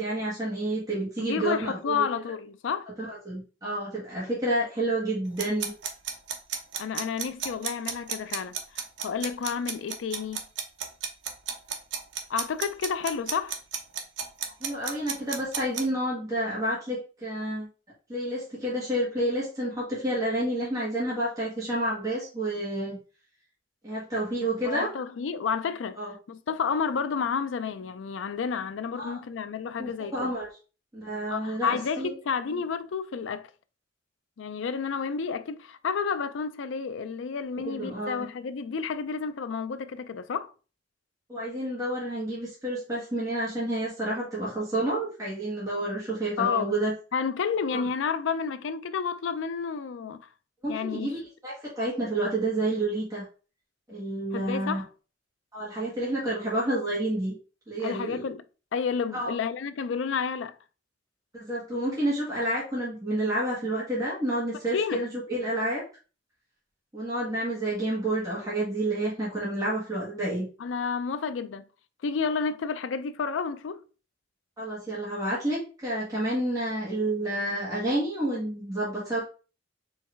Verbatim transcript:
يعني عشان إيه ت تيجي ييجوا بجواب يحطوها مقبول على وكده، طول، صح؟ أحطها على طول. آه، هتبقى فكرة حلوة جدًا. أنا أنا نفسي والله أعملها كده فعلًا. هاقول لِك وأعمل إيه تاني؟ أعتقد كده حلو، صح؟ حلو أوي، أنا كده بس عايزين نقعد أبعت لِك playlist كده share playlist نحط فيها الأغاني اللي إحنا عايزينها بقى بتاعة هشام عباس وإيهاب توفيق وإيهاب وكده. توفيق، وعلى فكرة آه. مصطفى قمر برضه معاهم زمان، يعني عندنا عندنا برضه آه، ممكن نعمل له حاجة زي مصطفى كده. قمر ده آه، لأ عايزاكِ الصوت تساعديني برضه في الأكل، يعني غير إن أنا وإنبي أكيد عارفة بقى باتون ساليه اللي هي الmini حلو بيتزا آه. والحاجات دي، دي الحاجات دي لازم تبقى موجودة كده، كده، صح؟ وعايزين ندوّر هنجيب spare parts منين عشان هي الصراحة بتبقى خلصانة، فعايزين ندوّر نشوف هي بتبقى آه، موجودة ف هنكلم يعني آه. هنعرف بقى من مكان كده وأطلب منه ممكن يعني تجيبي الsnacks بتاعتنا في الوقت ده زي اللوليتا ال تصدقي صح؟ آه، الحاجات اللي إحنا كنا بنحبها وإحنا صغيرين دي، اللي هي الحاجات ال ال أيوه اللي ب اللي آه. أهلنا كانوا بيقولوا لنا عليها لأ. بالضبط، وممكن نشوف ألعاب كنا بنلعبها في الوقت ده، نقعد نsearch كده كوتشينة. نشوف إيه الألعاب، ونقعد نعمل زي game board أو الحاجات دي اللي هي إحنا كنا بنلعبها في الوقت ده إيه. أنا موافقة جدًا. تيجي يالّا نكتب الحاجات دي في ورقة ونشوف؟ خلاص يالّا هابعت لِك كمان الأغاني ونضبّط سوا.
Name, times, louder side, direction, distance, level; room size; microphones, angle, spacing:
voice 1, 0.0-2.0 3.0-5.7 14.6-17.7 18.1-23.0 23.8-24.9 26.0-26.1 28.9-29.2 29.8-30.5 30.9-32.1 32.5-32.6 37.6-38.3 41.3-46.9 47.7-47.8 50.6-53.2 53.9-54.8 55.5-57.3 57.7-58.2 59.1-59.3 61.3-65.8 66.9-70.5 74.6-79.2, right 1 dB, 20° right, 1.8 m, -29 dB
voice 2, 1.3-2.9 6.8-10.4 12.3-13.6 24.6-26.0 26.3-30.3 31.3-33.5 34.4-40.5 46.4-46.7 47.1-50.3 50.7-51.1 54.3-54.9 57.8-58.4 58.7-60.5 64.7-65.0 70.6-71.7 72.0-73.8, left 6 dB, 85° left, 0.4 m, -30 dB
sound 1, 5.4-15.8, right 7 dB, 75° right, 0.8 m, -32 dB
4.7 x 3.1 x 3.4 m
head